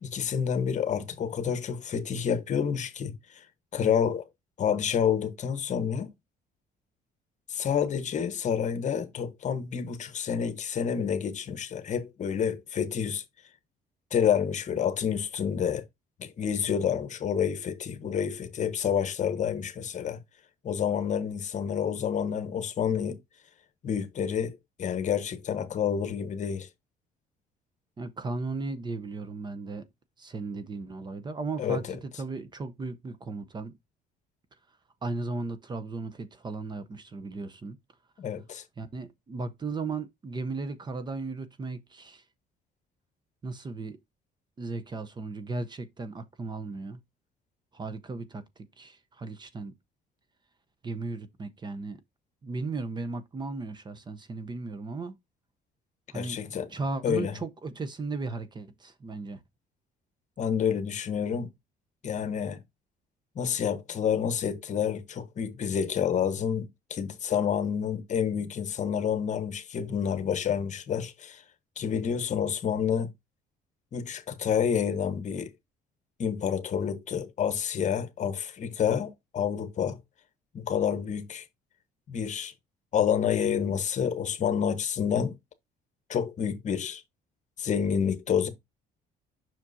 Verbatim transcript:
İkisinden biri artık o kadar çok fetih yapıyormuş ki kral padişah olduktan sonra sadece sarayda toplam bir buçuk sene iki sene mi ne geçirmişler. Hep böyle fetihtelermiş, böyle atın üstünde geziyorlarmış. Orayı fetih, burayı fetih. Hep savaşlardaymış mesela. O zamanların insanları, o zamanların Osmanlı büyükleri yani gerçekten akıl alır gibi değil. Yani Kanuni diye biliyorum ben de senin dediğin olayda. Ama Evet, Fatih de evet. tabii çok büyük bir komutan. Aynı zamanda Trabzon'un fethi falan da yapmıştır biliyorsun. Evet. Yani baktığın zaman gemileri karadan yürütmek nasıl bir zeka sonucu gerçekten aklım almıyor. Harika bir taktik. Haliç'ten gemi yürütmek yani. Bilmiyorum, benim aklım almıyor şahsen, seni bilmiyorum ama hani Gerçekten çağının öyle. çok ötesinde bir hareket bence. Ben de öyle düşünüyorum. Yani nasıl yaptılar, nasıl ettiler? Çok büyük bir zeka lazım ki zamanının en büyük insanları onlarmış ki bunlar başarmışlar. Ki biliyorsun Osmanlı üç kıtaya yayılan bir imparatorluktu. Asya, Afrika, Avrupa. Bu kadar büyük bir alana yayılması Osmanlı açısından çok büyük bir zenginlikti o zaman.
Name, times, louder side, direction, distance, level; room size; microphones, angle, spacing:
voice 1, 0.0-3.5 3.7-4.3 4.6-6.1 7.5-13.2 14.1-15.9 16.2-20.2 20.6-23.2 23.8-26.7 31.6-31.8 38.2-38.6 56.1-56.7 57.0-57.4 60.4-61.5 62.0-62.6 63.3-71.4 71.8-73.1 73.9-75.5 76.2-80.0 80.5-81.4 82.1-82.5 82.9-85.4 86.1-87.0 87.6-88.5, left 8 dB, 45° left, 1.1 m, -28 dB
voice 2, 28.0-29.8 30.2-31.8 32.2-33.7 35.0-37.8 38.8-42.2 43.4-44.0 44.6-47.0 47.7-48.4 48.8-49.7 50.8-52.0 52.4-55.2 56.1-59.4, right 3 dB, 25° right, 0.7 m, -36 dB
7.2 x 6.0 x 2.6 m
cardioid pair, 110°, 17 cm